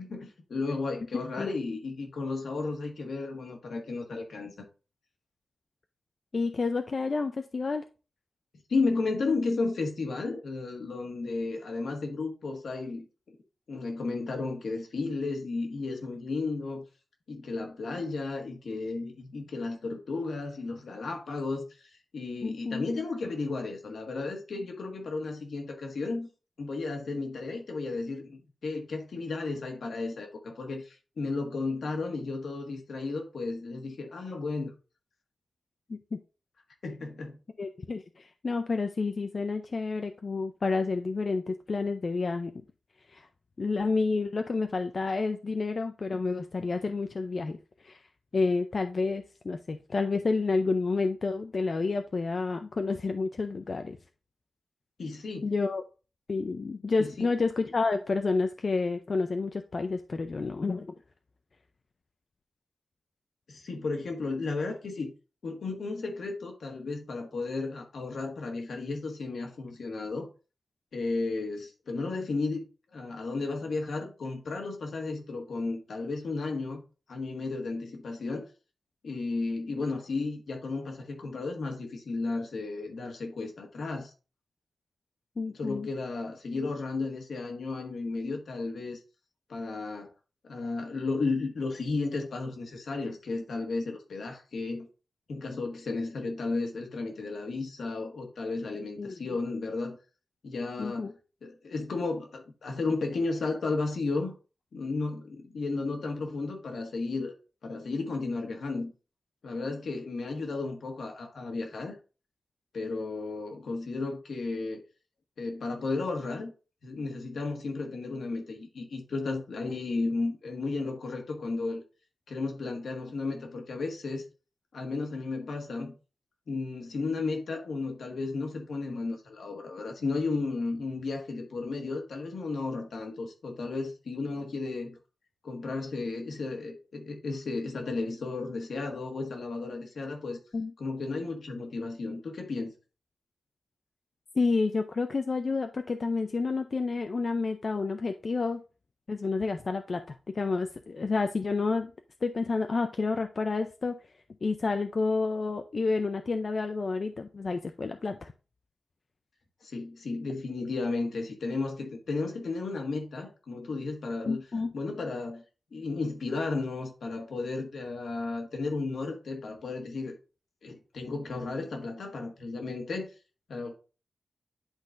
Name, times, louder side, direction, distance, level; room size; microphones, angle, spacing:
voice 1, 0.0-4.5 8.7-13.0 13.7-16.8 17.3-26.3 26.6-34.7 36.8-37.4 55.0-55.5 57.0-57.3 63.5-65.1 65.4-70.3 70.9-72.6 72.9-76.8 77.1-78.5 79.0-84.1 85.4-89.0 89.5-90.1 90.4-94.9 95.3-100.0 100.4-101.1 101.4-104.3 104.7-107.3 107.6-108.9 109.4-111.9 112.7-114.8 115.4-116.5 116.8-121.8 122.3-124.2 124.7-125.9 126.5-135.0 135.4-140.4 140.8-142.7 159.6-164.4 164.7-165.4 165.7-170.1 170.6-173.1 173.5-173.7, left 3 dB, 80° left, 1.5 m, -33 dB
voice 2, 1.1-1.5 6.3-7.8 22.4-22.8 35.9-36.2 37.6-42.5 43.1-43.3 43.6-48.0 48.3-54.0 55.4-55.8 56.3-60.9 85.4-85.9 99.0-99.1 100.8-101.1 140.5-140.7 144.4-148.6 149.1-151.9 152.2-154.0 154.4-158.3 164.3-164.7, left 4 dB, 50° left, 0.4 m, -30 dB
10.5 x 3.9 x 2.5 m
wide cardioid pair, 105°, 0 cm